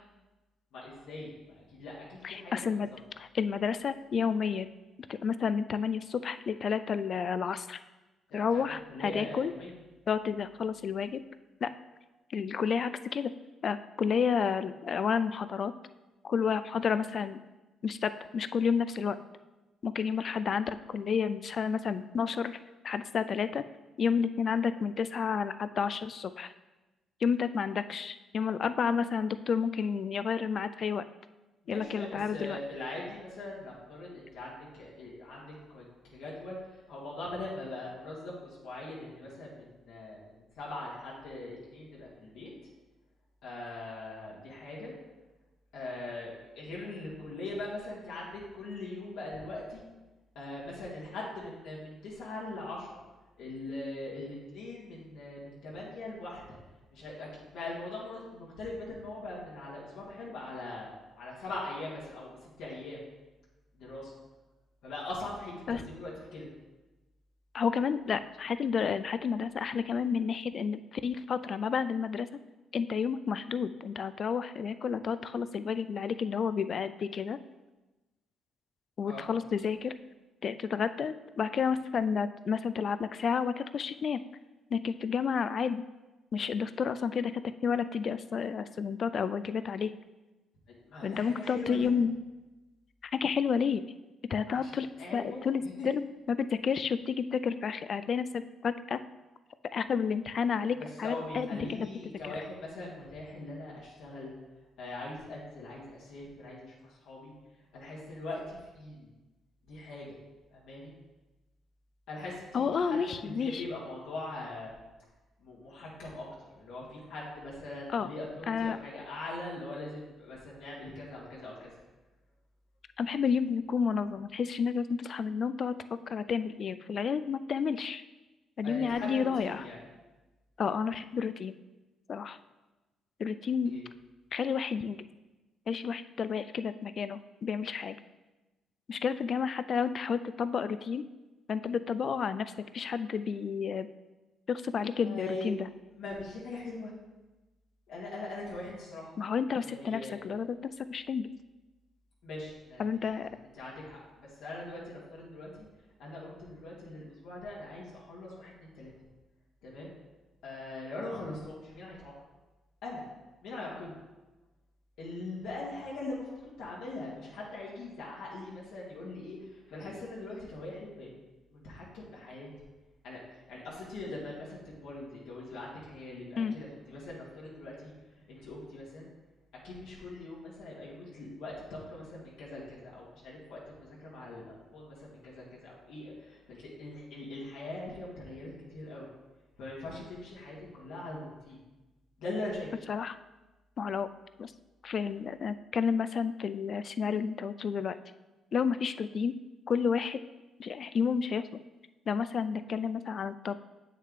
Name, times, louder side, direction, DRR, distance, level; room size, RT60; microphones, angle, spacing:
voice 1, 0.7-2.8 8.3-9.8 31.6-42.5 43.4-44.9 45.7-49.8 50.4-53.0 53.4-56.6 56.9-60.9 61.2-63.0 63.7-64.2 64.8-66.5 79.1-79.2 90.8-92.0 94.5-95.9 101.0-104.3 104.8-107.3 107.7-109.1 109.6-110.2 110.5-110.9 112.1-114.7 115.4-121.7 128.6-129.8 133.7-133.8 145.0-145.5 145.9-146.9 147.9-149.2 149.6-150.2 152.2-155.7 156.0-158.9 159.6-159.9 160.4-162.1 162.8-163.0 163.4-164.0 165.0-171.1 171.5-172.5 173.0-177.9 178.3-179.1 179.6-189.1 189.6-191.6 192.2-192.7, left 2 dB, 85° left, -5 dB, 2.1 m, -42 dB
voice 2, 2.2-2.9 3.2-4.7 5.1-7.8 8.3-9.5 10.1-11.2 11.6-11.7 12.3-13.3 13.6-15.7 16.2-17.4 17.8-19.2 19.8-22.6 22.8-23.6 24.0-26.5 27.2-31.1 31.7-32.6 65.7-65.8 67.5-72.3 72.7-77.4 79.0-79.9 80.4-84.2 84.7-85.8 86.3-89.9 91.0-92.1 93.0-93.8 94.3-94.9 95.1-96.0 96.3-99.0 99.7-101.9 102.2-102.4 112.5-113.6 117.9-118.1 118.5-118.8 123.0-125.7 126.1-128.0 128.6-129.6 130.6-131.5 132.1-132.4 133.2-133.7 134.3-135.1 135.7-138.0 138.9-141.0 141.5-143.9 144.5-145.7 149.2-151.3 152.8-153.3 176.4-176.5 192.9-193.2 193.8-194.1 194.4-194.5 194.8-198.0 198.5-199.3 199.7-200.2 200.6-201.4 202.1-203.6, left 6 dB, 55° left, 13 dB, 0.4 m, -31 dB
7.8 x 6.4 x 3.3 m, 1.1 s
cardioid pair, 90°, 0 cm